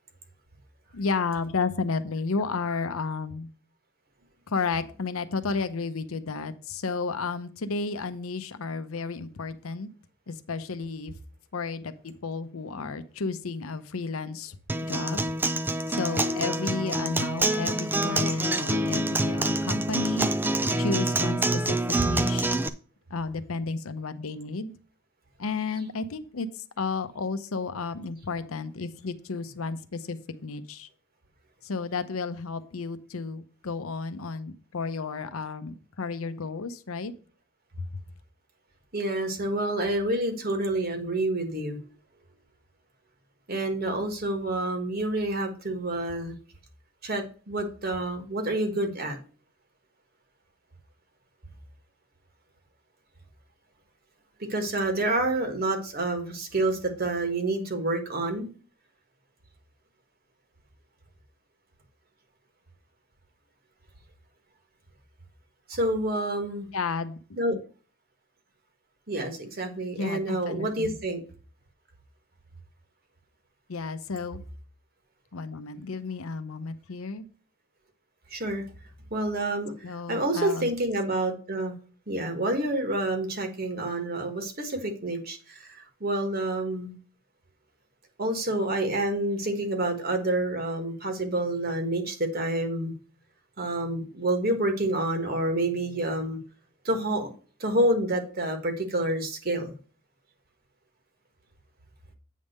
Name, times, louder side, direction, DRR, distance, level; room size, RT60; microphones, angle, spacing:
voice 1, 0.9-3.5 4.5-9.9 10.3-11.1 11.5-14.5 14.9-15.3 15.9-20.3 20.8-22.6 23.1-24.7 25.4-26.5 26.8-30.9 31.6-37.1 37.8-37.9 66.7-67.2 67.5-67.6 69.9-71.0 73.7-74.4 75.3-77.2 79.8-80.7, left 4 dB, 85° left, 11 dB, 0.7 m, -32 dB
Acoustic guitar, 14.7-22.7, right 2 dB, 10° right, 0.3 m, -26 dB
voice 2, 38.9-41.8 43.5-46.3 47.0-49.2 54.4-58.5 65.7-66.7 67.4-67.6 69.1-71.2 78.3-78.6 79.1-81.7 82.1-86.9 88.2-92.9 93.6-96.4 96.8-97.3 97.6-99.7, right 1 dB, 45° right, 5 dB, 1.4 m, -28 dB
8.4 x 3.6 x 6.5 m, 0.39 s
head